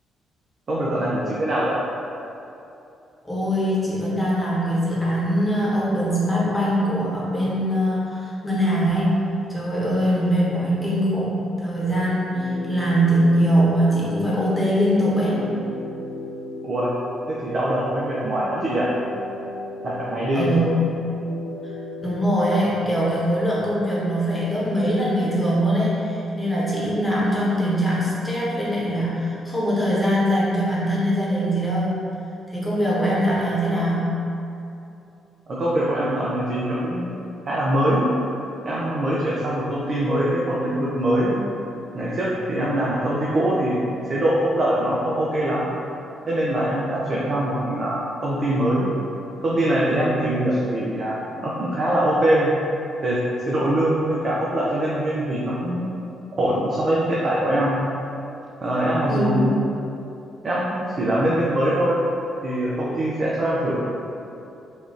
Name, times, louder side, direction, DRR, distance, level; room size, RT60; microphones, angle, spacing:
voice 1, 0.7-1.8 16.6-16.9 17.3-18.9 19.8-20.5 35.5-37.2 37.5-38.1 38.6-41.4 41.9-45.7 46.3-48.9 49.4-52.5 53.0-53.2 53.5-55.9 56.4-57.8 58.6-59.6 60.4-62.1 62.4-63.8, right 1 dB, 45° right, -6 dB, 0.5 m, -23 dB
voice 2, 3.2-9.2 9.5-15.5 20.3-21.0 21.6-21.7 22.0-32.0 32.5-34.1 59.1-59.5, equal, 15° left, -7 dB, 1.0 m, -22 dB
sound 1, 12.3-24.3, left 1 dB, 85° left, 0.7 m, -37 dB
3.5 x 2.3 x 2.5 m, 2.8 s
figure-of-eight pair, 40°, 0 cm